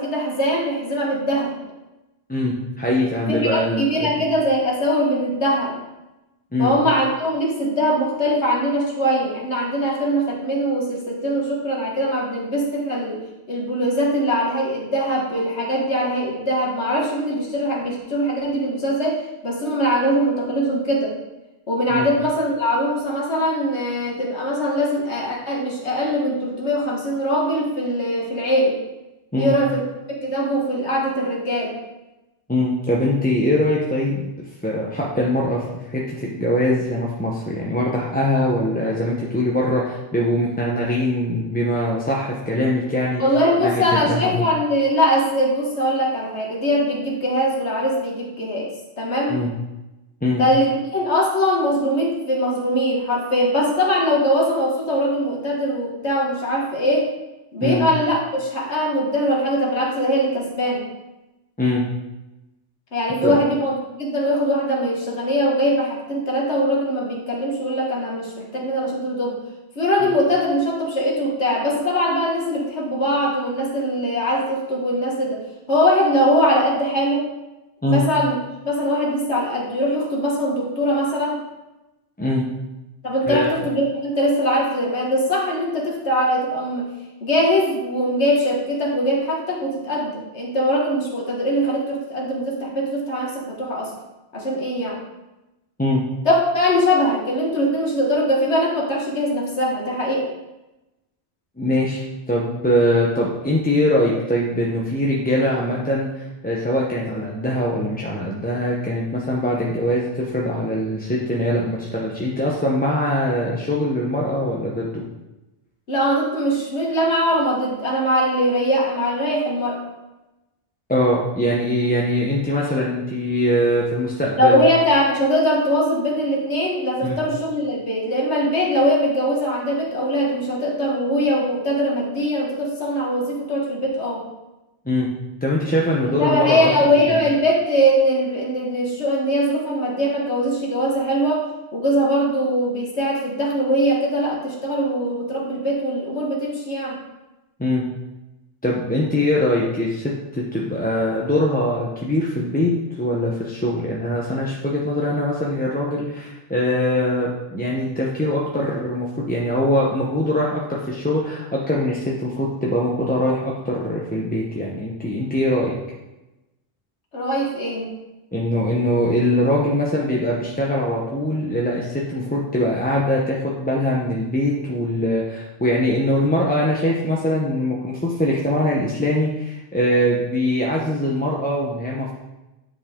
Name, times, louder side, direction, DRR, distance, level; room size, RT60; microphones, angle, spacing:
voice 1, 0.0-1.5 3.3-5.8 6.6-13.2 13.5-21.1 21.7-28.8 29.4-29.9 30.2-31.7 43.2-48.7 49.0-49.4 50.4-57.1 57.5-60.9 62.9-69.4 69.8-75.4 75.7-77.3 77.9-78.4 78.6-81.4 83.0-86.9 87.2-93.9 94.3-95.0 96.2-100.3 115.9-119.8 124.4-134.2 136.1-141.5 141.7-147.0 167.1-167.9, equal, 75° left, -2 dB, 1.9 m, -21 dB
voice 2, 2.3-4.1 6.5-6.7 21.9-22.1 29.3-29.5 32.5-34.3 34.6-43.2 43.6-43.8 44.1-44.4 49.3-49.5 50.2-50.4 57.6-57.8 61.6-61.8 63.2-63.4 70.0-70.1 77.8-78.0 82.2-82.4 83.3-83.5 95.8-96.0 101.6-115.0 120.9-124.6 127.0-127.2 134.9-135.1 135.4-136.7 137.1-137.2 147.6-147.8 148.6-165.7 168.3-182.1, left 1 dB, 10° left, -3 dB, 0.6 m, -22 dB
9.9 x 4.9 x 3.6 m, 0.99 s
omnidirectional pair, 1.2 m